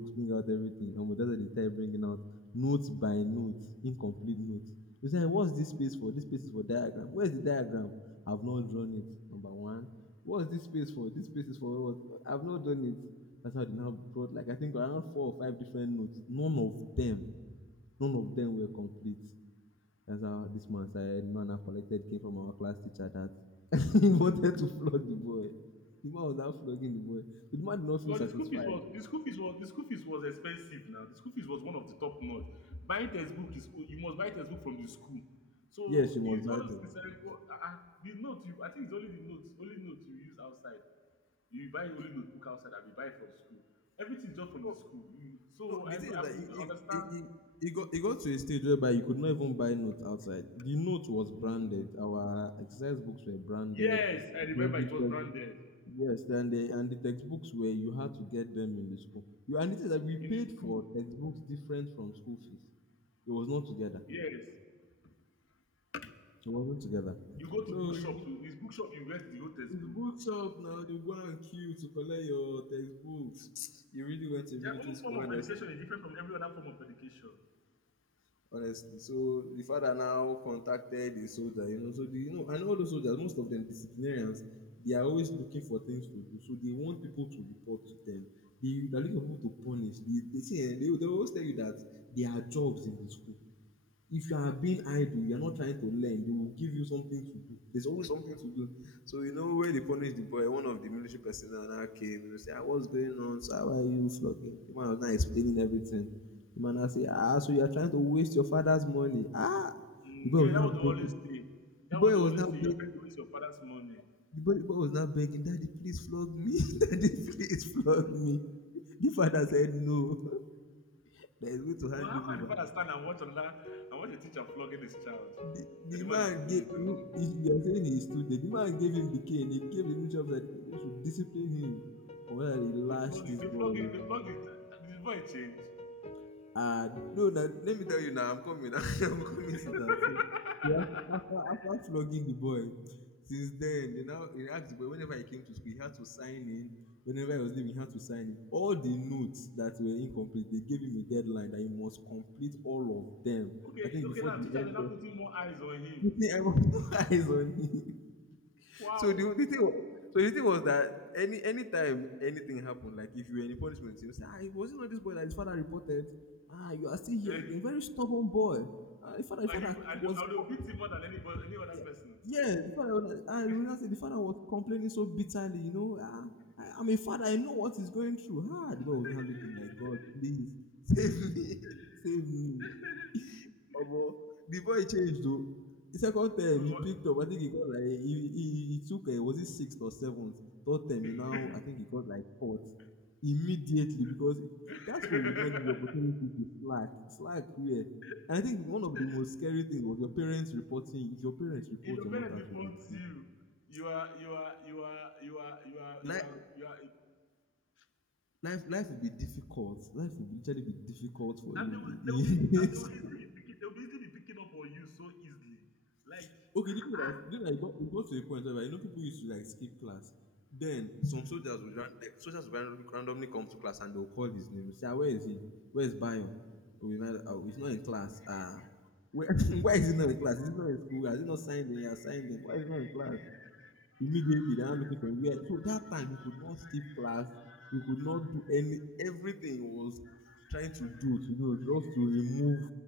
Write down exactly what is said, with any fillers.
bring out everything. And that's when they started bringing out notes by notes, incomplete notes. You say, what's this space for? This space is for diagram. Where's the diagram? I've not drawn it. Number one. What's this space for? This space is for what? I've not done it. That's how they now brought, like, I think around four or five different notes. None of them, none of them were complete. That's how this man said, man I collected came from our class teacher that he wanted to flog the boy. The man was now flogging the boy. The man did not feel But the school fees satisfied. was the school fees was the school fees was expensive now. The school fees was one of the top notch. Buying textbook is you must buy textbook from the school. Yes, you So must it's buy all those things them. like oh, uh, the note you I think it's only the notes, only notes you use outside. You buy only notebook outside and you buy from school. Everything just from the school. You, No, so the I thing know is I that it, could it, it, understand. it, it got it got to a stage whereby you could not even buy notes outside. The note was branded. Our exercise books were branded. Yes, I Then remember the it was text- branded yes, then the and the textbooks where you had to get them in the school. You and it is that we in the paid school. for textbooks different from school fees. It was not together. Yes. It wasn't together. You go to So bookshop to this bookshop you get the whole in the textbook. bookshop now, you go and queue to collect your textbooks. You really went to Their military own form school, of honestly. education is different from every other form of education. Honestly. So the father now contacted the soldier, you know. So the you know, and all the soldiers, most of them disciplinarians, they are always looking for things to do. So they want people to report to them. They, they're looking for people to punish. They, they see, eh, they, they always tell you that there are jobs in the school. If you are being idle, you are not trying to learn, they will give you something to do. There's always something to do. So you know when they punish the boy, one of the military personnel now came, you know, say, ah, what's going on? So how are you flogging? The man was now explaining everything. The man now say, ah, so you are trying to waste your father's money. Ah, the Mm, boy was yeah, that now was the always begging. say. The That was boy the was always now say. You're trying begging. to waste your father's money. The boy, the boy was now begging, Daddy, please flog me. Daddy, please flog me. The father said no. There is way to So hand how him can the over. father stand and watch another and watch a teacher flogging his child? The, And the the man is man gave you, if you are saying he is student, the man gave him the cane, he gave the mission that they should discipline him or whether he they lashed flog it, this they flog it, boy. they flog it. The boy change. Ah, no, now, let me tell you now, I'm coming. I'm coming to that. So, yeah, after, after flogging the boy, since then, they now he asked the boy whenever he came to school, he had to sign in. Whenever he was leaving, he had to sign in. All the notes that were incomplete, they gave him a deadline that he must complete all of them. I Okay, think okay, before now the teacher is now end of putting more eyes on him. putting everyone's eyes on him. So the, the Wow. thing was, so the thing was that any anytime anything happened, like if you were in punishment, you say, ah, it wasn't not this boy that his father reported. Ah, you are still here. You're a very stubborn boy. Ah, the father, the And, father he, and, was, and they'll beat him more than anybody, any other person. yeah, the father was, ah, you know, say the father was complaining so bitterly. You know, ah, I, I'm a father. I know what he's going through. Ah, the boy was now looking like, God, please save me, save me. Omo, the boy changed though. The second time he picked up, I think he got like he, he, he took uh, was it sixth or seventh? Third time he now I think he got like fourth immediately because that's when you get the opportunity to slack. Slack yeah. And I think one of the most scary things was your parents reporting if your parents If report your your parents matter to report the school. you, you are, you are, you are, you are, you are, you Life are, you are. life life will be difficult. Life will literally be difficult for And they will, they will be, and they will you. easily be picking, they will be easily be picking up on you so easily. Like, Okay, the thing that the thing that it got, it got to a point where you know people used to like skip class. Then some soldiers would ran, like soldiers would ran- randomly come to class and they'll call his name. Say, ah, where is he? Where is Bayo? Oh, he's not, oh, he's not in class. Ah, where, why is he not in class? Is he not in school? Has he not signed in? He has signed in. Why is he not in class? Immediately they are looking for him. Yeah, so that time he could not skip class. He could not do any. Everything he was trying to do to do just to remove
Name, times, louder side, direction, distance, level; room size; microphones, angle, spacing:
voice 1, 0.0-2.2 2.5-3.5 3.8-4.6 5.0-7.9 8.3-9.0 9.3-9.9 10.2-13.0 13.4-17.3 18.0-19.2 20.1-23.3 23.7-25.5 26.0-27.2 27.5-28.2 28.5-28.8 35.9-36.8 44.6-44.8 45.7-46.7 46.9-47.3 47.6-54.0 54.6-55.2 55.9-59.0 59.5-62.4 63.3-64.0 66.5-67.4 67.7-68.2 69.7-75.5 78.5-84.4 84.8-87.8 88.1-88.3 88.6-91.8 92.1-93.4 94.1-106.1 106.6-109.7 110.2-110.9 111.9-112.7 114.3-118.4 118.7-120.4 121.2-122.5 125.4-131.8 132.3-134.0 136.5-140.2 140.6-142.8 143.3-146.7 147.1-153.5 153.9-154.9 156.0-157.9 158.7-159.8 160.1-166.1 166.5-168.7 169.0-169.8 170.0-170.2 171.7-171.9 172.2-176.3 176.6-180.5 180.9-181.7 182.0-182.7 183.1-183.4 183.7-184.2 184.5-185.4 185.9-190.3 190.7-192.6 193.2-194.5 194.9-196.9 197.2-197.9 198.3-203.0 206.0-206.3 208.4-213.1 216.5-220.0 220.5-225.4 225.7-226.3 226.8-228.6 229.1-233.2 234.0-237.3 237.7-240.0 240.5-242.7, left 2 dB, 90° left, 1.1 m, -34 dB
voice 2, 28.0-32.5 32.8-35.3 35.7-40.8 41.5-43.6 44.0-47.1 51.4-51.8 53.7-55.6 60.2-60.8 64.1-64.5 65.9-66.1 67.4-70.0 74.6-77.4 110.0-111.5 111.9-114.1 118.1-118.2 122.0-125.3 125.9-127.1 132.9-135.7 139.5-141.2 141.5-141.6 153.6-156.1 158.8-159.3 167.2-167.5 169.5-172.2 173.5-173.6 179.0-180.2 181.6-181.8 182.6-183.1 183.8-183.9 186.6-186.8 191.0-191.6 194.7-195.8 198.0-198.2 198.9-199.2 201.8-203.3 203.7-206.9 211.5-212.9 213.1-215.6 216.1-216.3 216.9-217.2 221.2-221.4 228.3-228.7 230.4-230.5 231.8-233.7 235.9-238.2 240.1-241.1, left 4 dB, 75° left, 1.4 m, -41 dB
sound 1, 123.6-139.7, left 1 dB, 35° left, 1.0 m, -48 dB
23.5 x 22.5 x 9.7 m
head